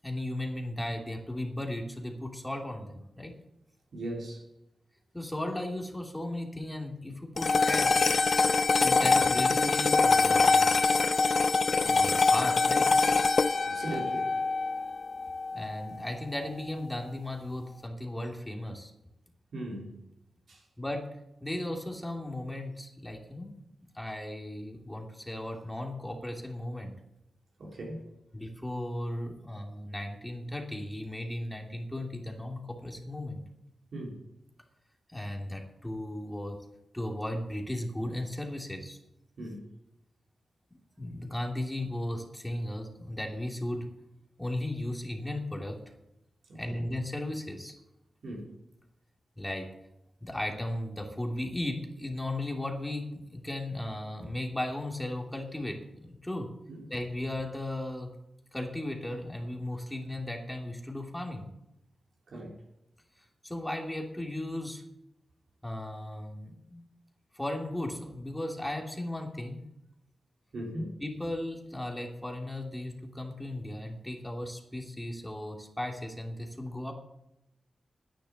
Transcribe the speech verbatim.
any human being die, they have to be buried, so they put salt on them, right? Yes. So salt are used for so many things, and if you put that, it can really uh, harsh, right? Absolutely. And I think that it became Dandi Majot something world famous. Hmm. But there is also some moments like you know I want to say about non-cooperation movement. Okay. Before uh, nineteen thirty, he made in nineteen twenty the non-cooperation movement, Hmm. and that too was to avoid British goods and services. Hmm. Gandhiji was saying us that we should only use Indian product and Okay. Indian services. Hmm. Like the item, the food we eat is normally what we can uh, make by ourselves or cultivate. True. Like we are the cultivator and we mostly in that time used to do farming. Correct. So why we have to use um, foreign goods? Because I have seen one thing. Mm-hmm. People uh, like foreigners, they used to come to India and take our species or spices and they should go up.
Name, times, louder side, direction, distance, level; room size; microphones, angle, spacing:
voice 1, 0.0-3.3 5.1-8.1 8.8-10.7 11.8-12.9 15.5-18.9 20.8-21.1 21.4-23.5 23.9-26.9 28.3-33.4 35.1-36.6 36.9-39.0 41.0-43.9 44.4-45.8 46.5-47.7 49.4-49.7 50.2-56.5 56.9-58.1 58.5-61.5 63.2-64.8 65.6-66.8 67.3-69.6 71.0-76.9, left 1 dB, 10° left, 2.9 m, -36 dB
voice 2, 3.9-4.4 9.0-9.1 13.5-14.3 19.5-19.9 20.5-20.6 27.6-28.1 33.9-34.2 39.4-39.7 46.5-46.8 48.2-48.6 56.7-56.9 62.3-62.5 70.5-71.0, right 1 dB, 75° right, 3.8 m, -39 dB
sound 1, 7.4-15.9, left 4 dB, 55° left, 0.6 m, -24 dB
10.5 x 9.9 x 7.2 m
cardioid pair, 55°, 0 cm